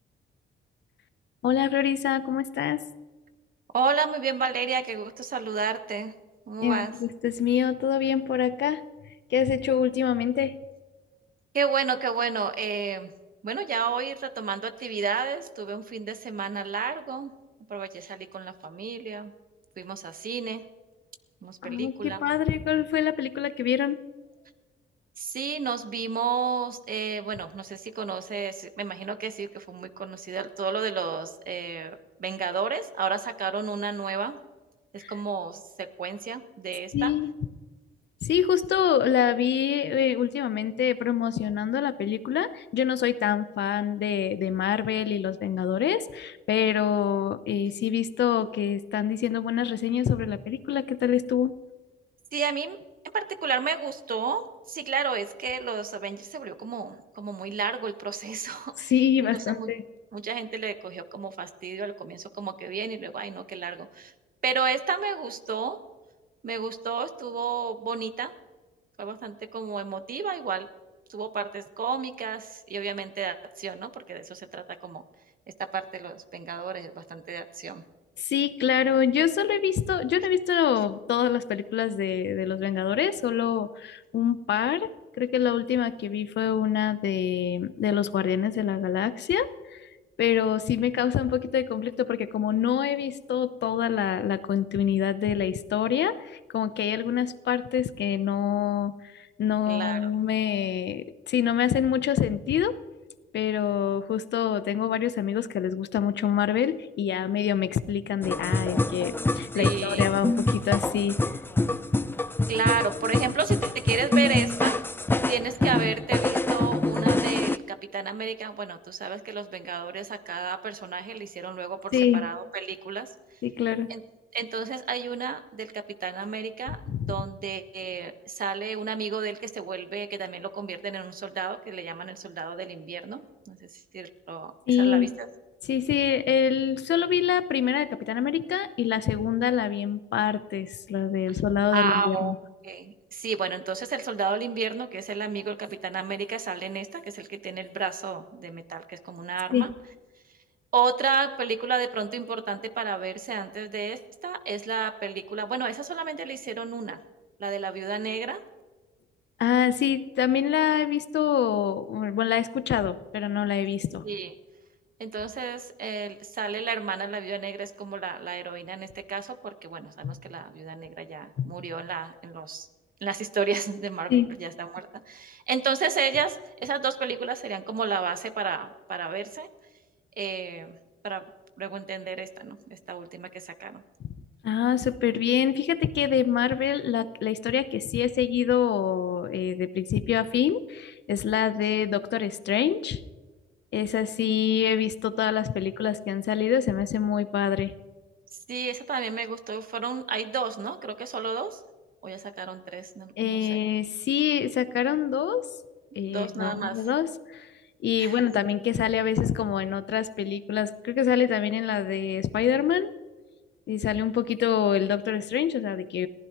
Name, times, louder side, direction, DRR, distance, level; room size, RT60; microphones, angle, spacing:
voice 1, 1.4-2.8 6.6-8.8 9.3-10.6 21.6-24.0 35.0-35.1 36.9-37.3 38.2-51.6 58.8-59.8 78.2-84.9 85.2-89.9 90.2-102.8 103.3-111.3 121.9-122.3 123.4-123.9 126.7-127.1 134.7-135.1 135.6-142.4 149.5-149.7 159.4-164.0 170.0-170.1 171.4-171.5 174.1-174.3 184.4-193.0 193.7-197.7 203.2-205.5 206.0-207.5 207.8-212.9 213.7-216.1, left 9 dB, 60° left, 14 dB, 0.8 m, -26 dB
voice 2, 3.7-6.1 6.5-6.9 11.5-13.1 13.4-17.3 17.7-19.3 19.8-20.6 21.4-22.2 25.2-34.4 34.9-37.1 52.3-52.8 53.1-58.9 59.2-59.3 59.6-59.7 60.1-64.1 64.4-65.8 66.4-68.3 69.0-70.7 71.1-75.0 75.6-77.8 99.7-100.0 109.5-110.1 112.5-114.8 115.3-123.1 123.9-124.0 124.3-134.5 134.8-135.3 141.7-142.3 142.6-149.7 150.7-157.0 157.4-158.4 164.0-164.3 165.0-172.7 173.0-174.1 174.4-179.5 180.2-180.8 181.0-181.2 181.6-183.8 198.5-201.6 202.0-203.6 205.9-206.8 208.0-208.4, right 6 dB, 45° right, 9 dB, 1.3 m, -31 dB
sound 1, 108.2-117.6, left 2 dB, 10° left, 0.6 m, -26 dB
22.0 x 15.5 x 3.1 m, 1.3 s
cardioid pair, 90°, 20 cm